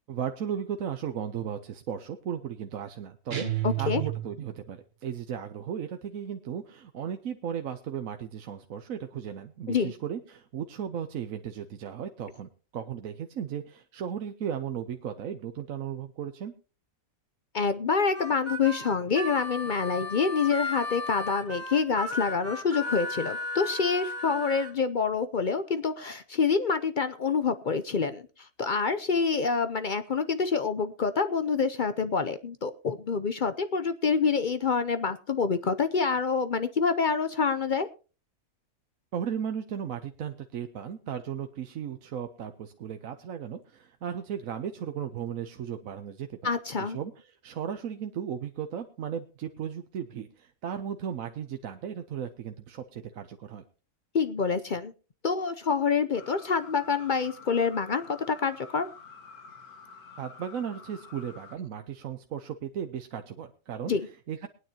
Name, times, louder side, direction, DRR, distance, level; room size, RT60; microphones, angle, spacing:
voice 1, 0.1-16.5 39.1-46.5 46.8-53.6 60.2-64.5, right 8 dB, 70° right, 6 dB, 1.2 m, -36 dB
sound 1, 3.3-4.7, right 12 dB, 45° right, 1.3 m, -31 dB
voice 2, 3.6-4.0 9.7-9.9 17.5-37.9 46.4-47.0 54.1-54.9 55.2-58.9 63.9-64.0, left 5 dB, 50° left, 11 dB, 0.6 m, -27 dB
Harmonica, 18.1-24.7, left 2 dB, 10° right, 1.5 m, -35 dB
sound 2, 56.1-61.6, left 4 dB, 85° left, 2.0 m, -49 dB
22.0 x 9.6 x 2.8 m, 0.35 s
omnidirectional pair, 1.5 m